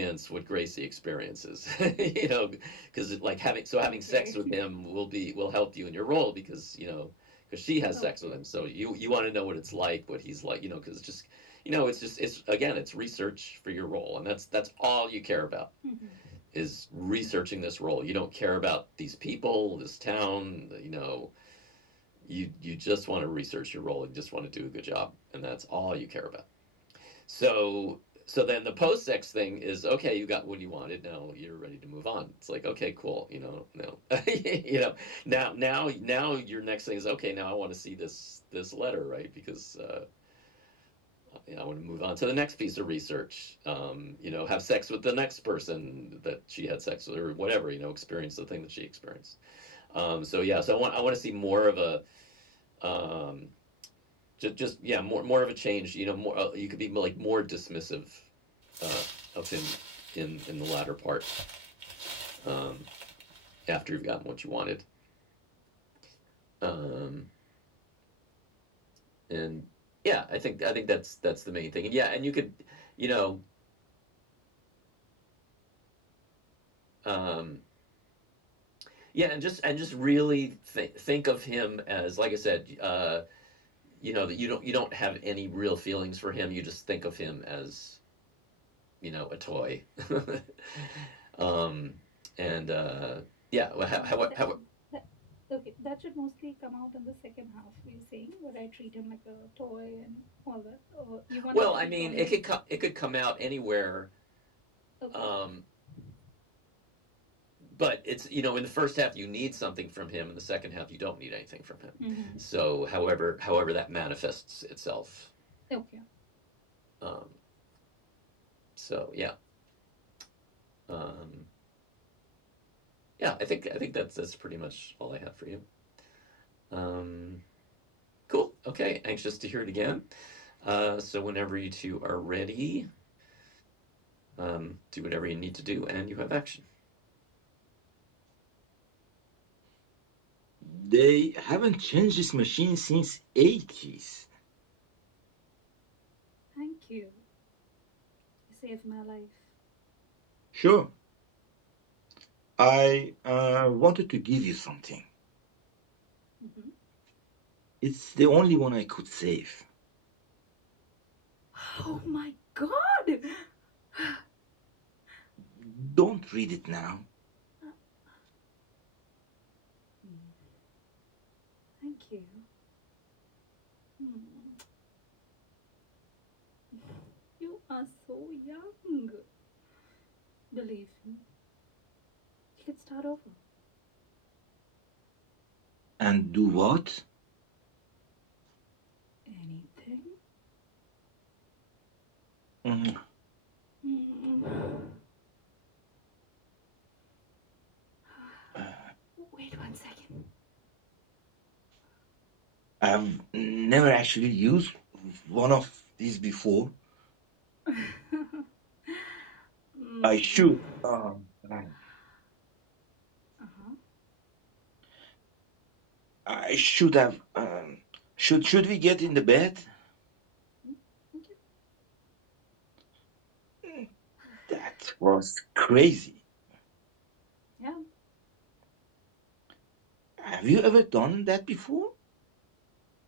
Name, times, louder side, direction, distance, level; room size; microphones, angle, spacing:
voice 1, 0.0-15.7 16.5-21.6 22.3-26.3 26.9-28.0 28.3-40.1 41.5-52.3 52.8-53.5 54.4-58.2 58.8-59.0 59.3-59.8 60.1-61.2 62.4-62.8 63.7-64.8 66.6-67.2 69.3-69.6 70.0-73.4 77.0-77.6 79.0-83.4 84.0-88.0 89.0-91.9 92.4-93.2 93.5-94.5 101.3-104.1 105.1-105.6 107.8-111.9 112.4-115.3 117.0-117.3 118.8-119.3 120.9-121.4 123.2-125.6 126.7-127.4 128.3-132.9 134.4-136.6, equal, 10° right, 0.5 m, -32 dB
voice 2, 3.8-4.3 7.9-8.4 15.8-16.4 93.9-94.1 95.5-102.3 105.0-105.3 105.9-106.1 112.0-112.4 115.7-116.0 146.5-147.2 148.6-149.3 156.4-156.7 161.5-163.5 163.9-164.3 165.1-165.3 167.6-167.7 168.1-168.2 170.0-170.3 171.8-172.4 174.0-174.6 176.7-177.1 177.4-179.2 180.5-181.2 182.6-183.4 189.3-190.1 193.8-195.0 198.0-198.6 199.3-200.3 207.7-208.5 208.8-209.5 209.7-210.8 211.6-212.2 213.4-213.8 220.6-220.8 221.1-221.2 224.2-224.9 227.6-227.9, equal, 45° left, 0.6 m, -38 dB
sound 1, 58.7-60.9 61.2-63.8, right 3 dB, 45° right, 0.9 m, -42 dB
voice 3, 140.7-144.2 150.5-150.9 152.6-155.0 157.8-159.6 165.6-167.0 186.0-187.0 192.6-193.0 198.5-198.9 202.8-205.7 206.0-206.7 210.0-210.6 210.8-211.7 216.3-217.8 218.2-219.6 223.6-223.9 224.5-226.1 230.2-231.9, right 6 dB, 75° right, 0.9 m, -25 dB
2.4 x 2.0 x 3.6 m
omnidirectional pair, 1.2 m